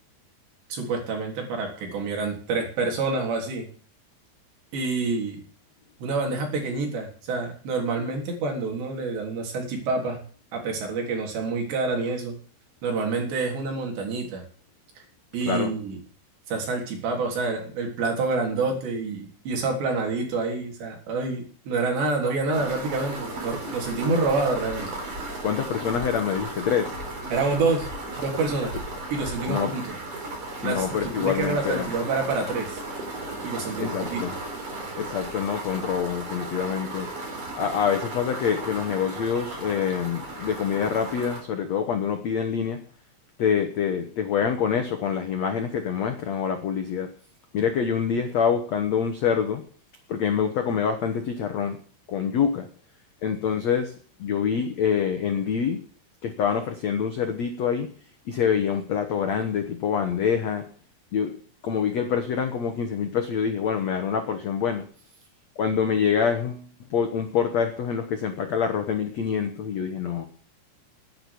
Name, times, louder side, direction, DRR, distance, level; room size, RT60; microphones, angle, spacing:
voice 1, 0.7-3.7 4.7-5.4 6.0-10.2 10.5-12.4 12.8-14.4 15.0-15.1 15.3-16.0 16.5-24.9 27.3-27.9 28.2-28.8 29.1-30.0 30.6-32.8 33.4-34.3, right 3 dB, 70° right, 2 dB, 5.6 m, -27 dB
sound 1, 22.5-41.4, right 2 dB, 35° right, 4.4 m, -35 dB
voice 2, 25.4-27.0 29.5-29.7 30.6-31.9 33.8-34.3 35.0-37.1 37.6-42.8 43.4-47.1 47.5-49.6 50.1-51.8 52.1-52.7 53.2-53.9 54.2-55.8 56.2-57.9 58.3-60.6 61.1-61.3 61.6-64.8 65.6-70.3, left 7 dB, 85° left, 6 dB, 1.5 m, -26 dB
11.0 x 10.0 x 8.5 m, 0.43 s
omnidirectional pair, 5.2 m